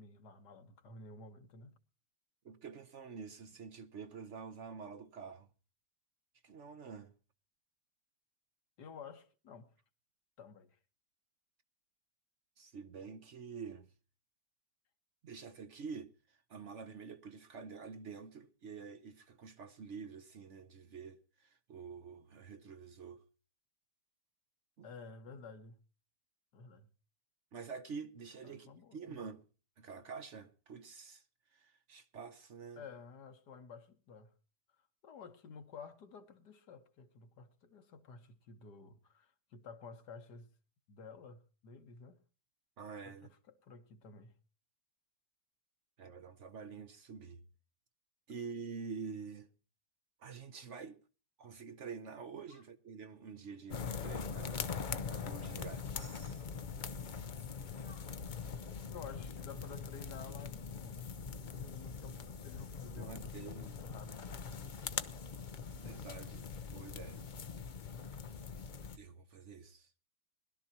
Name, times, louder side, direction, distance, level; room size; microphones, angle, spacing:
voice 1, 0.0-1.8 8.8-9.7 10.4-10.8 24.8-25.8 26.5-26.9 28.4-29.3 32.8-34.3 34.8-40.5 40.9-42.2 43.0-44.3 52.5-52.6 57.8-58.1 58.9-61.1 61.5-64.4, left 5 dB, 75° left, 1.8 m, -52 dB
voice 2, 2.4-5.5 6.4-7.1 12.6-13.9 15.2-23.2 24.8-24.9 27.5-29.4 29.8-31.2 31.5-32.9 42.8-43.3 46.0-47.4 48.3-49.5 50.2-51.0 51.4-56.5 62.9-63.9 65.2-65.4 65.8-67.3 68.8-69.9, right 5 dB, 50° right, 1.1 m, -48 dB
sound 1, 53.7-69.0, left 6 dB, 50° left, 0.6 m, -42 dB
21.0 x 12.0 x 2.8 m
omnidirectional pair, 1.8 m